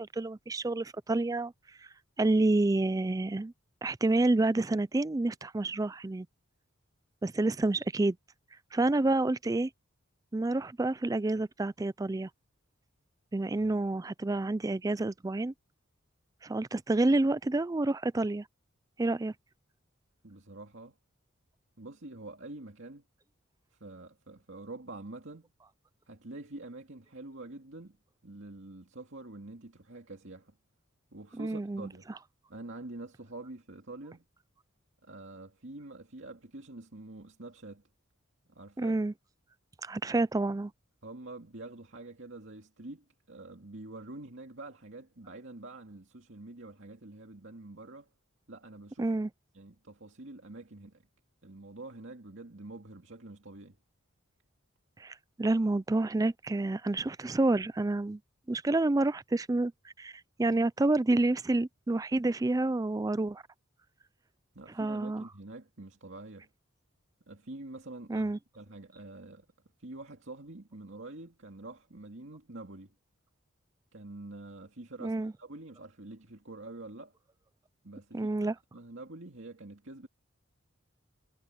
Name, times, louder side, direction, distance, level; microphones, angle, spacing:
voice 1, 0.0-1.5 2.2-3.5 3.8-6.3 7.2-8.2 8.7-9.7 10.3-12.3 13.3-15.5 16.4-18.4 19.0-19.3 31.3-31.9 38.8-39.1 39.8-40.7 49.0-49.3 55.0-58.2 58.5-63.4 64.8-65.3 68.1-68.4 75.0-75.3 78.1-78.5, right 2 dB, 15° right, 0.3 m, -28 dB
voice 2, 13.4-13.7 20.2-21.0 21.8-23.0 23.7-25.5 26.1-28.0 28.2-30.5 31.1-32.1 32.5-34.2 35.0-37.8 38.5-39.0 41.0-48.1 48.5-49.1 49.5-51.0 51.4-53.8 64.5-66.5 67.3-69.5 69.8-72.9 73.9-77.1 77.8-78.3 78.7-80.1, right 2 dB, 60° right, 2.4 m, -46 dB
head